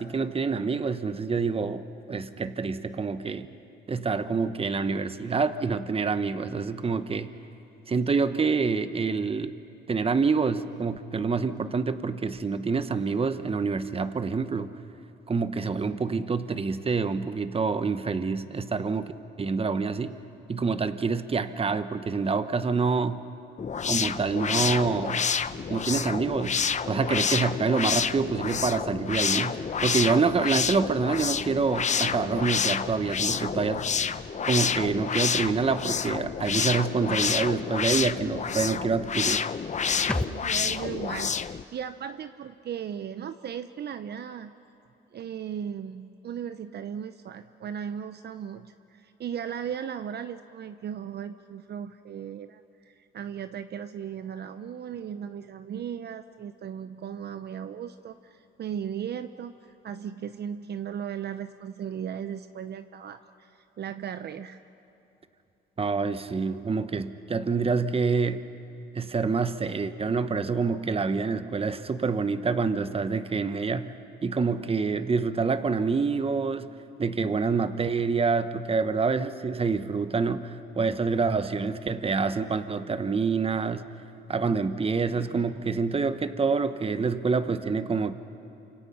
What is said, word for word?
y que no tienen amigos. Entonces yo digo, pues qué triste como que estar como que en la universidad y no tener amigos. Entonces como que siento yo que el tener amigos como que es lo más importante, porque si no tienes amigos en la universidad, por ejemplo, como que se vuelve un poquito triste o un poquito infeliz estar como que yendo a la uni así, y como tal quieres que acabe, porque si en dado caso no, como tal no, no tienes amigos, vas a querer que se acabe lo más rápido posible para salir de ahí. Porque yo, no, la gente lo personal, yo no quiero acabar la universidad todavía, siento que todavía como que no quiero terminarla porque hay mucha responsabilidad después de ella que no, no quiero adquirir. Y aparte porque, no sé, es que la vida eh, universitaria es muy suave. Bueno, a mí me gusta mucho. Y ya la vida laboral es como de que, ay, qué flojera. A mí yo todavía quiero seguir viendo la uni, viendo a mis amigas, y estoy muy cómoda, muy a gusto, me divierto. Así que sí entiendo lo de las responsabilidades después de acabar la carrera. Ay, sí, como que ya tendrías que ser más serio, ¿no? Por eso como que la vida en la escuela es súper bonita cuando estás de que en ella, y como que disfrutarla con amigos, de que buenas materias, porque de verdad a veces sí se disfruta, ¿no? O estas graduaciones que te hacen cuando terminas, a cuando empiezas, como que siento yo que todo lo que es la escuela pues tiene como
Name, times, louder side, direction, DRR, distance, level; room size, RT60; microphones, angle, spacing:
voice 1, 0.0-1.8 2.1-3.5 3.9-7.3 7.9-9.6 9.9-14.8 15.3-19.1 19.4-20.1 20.5-23.2 23.8-25.2 25.7-26.6 26.9-33.9 34.5-39.5 65.8-68.4 68.9-73.9 74.2-76.7 77.0-83.9 84.3-88.2, right 4 dB, 30° right, 11 dB, 1.1 m, -27 dB
sound 1, 23.6-41.6, left 6 dB, 35° left, 0.7 m, -29 dB
voice 2, 39.9-44.5 45.1-64.6, right 8 dB, 55° right, 10 dB, 0.7 m, -37 dB
sound 2, 40.1-43.6 43.9-44.0, left 1 dB, 5° left, 0.7 m, -38 dB
28.5 x 26.5 x 5.6 m, 3.0 s
cardioid pair, 90°, 20 cm